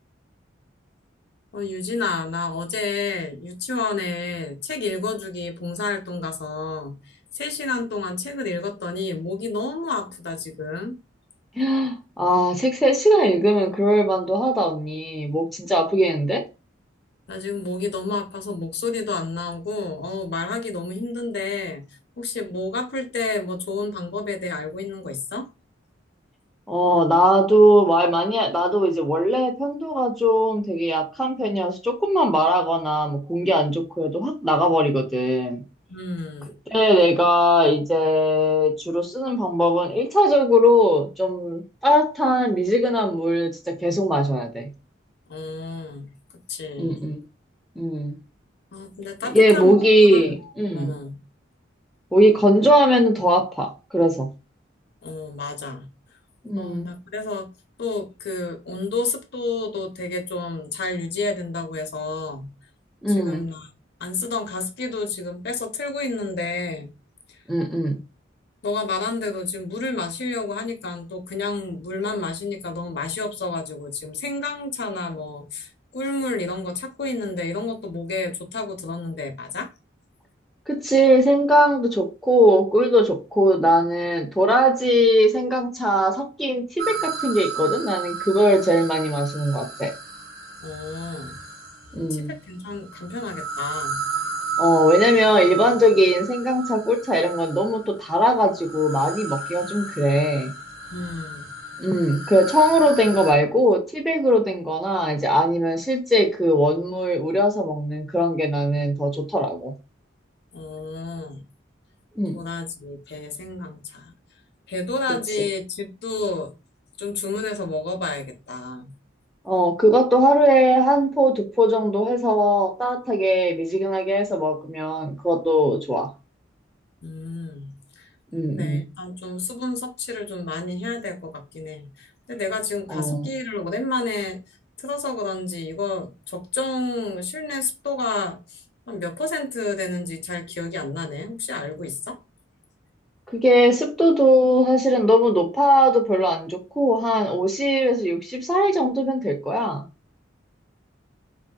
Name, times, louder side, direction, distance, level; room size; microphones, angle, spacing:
voice 1, 1.5-11.0 17.3-21.8 22.2-25.5 35.9-36.5 45.3-46.1 46.5-47.1 48.7-51.2 55.0-55.9 56.6-57.5 57.8-62.5 63.1-63.7 64.0-66.9 67.3-67.4 68.6-79.7 90.6-91.4 91.9-94.0 100.9-101.5 110.5-111.4 112.3-114.1 114.7-116.5 117.0-118.9 127.0-128.1 128.5-134.4 134.8-142.2, left 3 dB, 55° left, 0.6 m, -30 dB
voice 2, 11.6-16.5 26.7-35.6 36.7-44.7 46.8-47.2 47.8-48.1 49.3-50.9 52.1-54.3 56.4-56.9 63.0-63.4 67.5-68.0 80.7-89.9 91.9-92.3 94.6-100.5 101.8-109.7 112.2-112.4 119.5-126.1 128.3-128.9 132.9-133.3 143.3-149.8, equal, ahead, 0.4 m, -20 dB
sound 1, 86.8-92.0 92.8-103.3, right 5 dB, 50° right, 0.8 m, -33 dB
3.3 x 2.6 x 2.2 m
head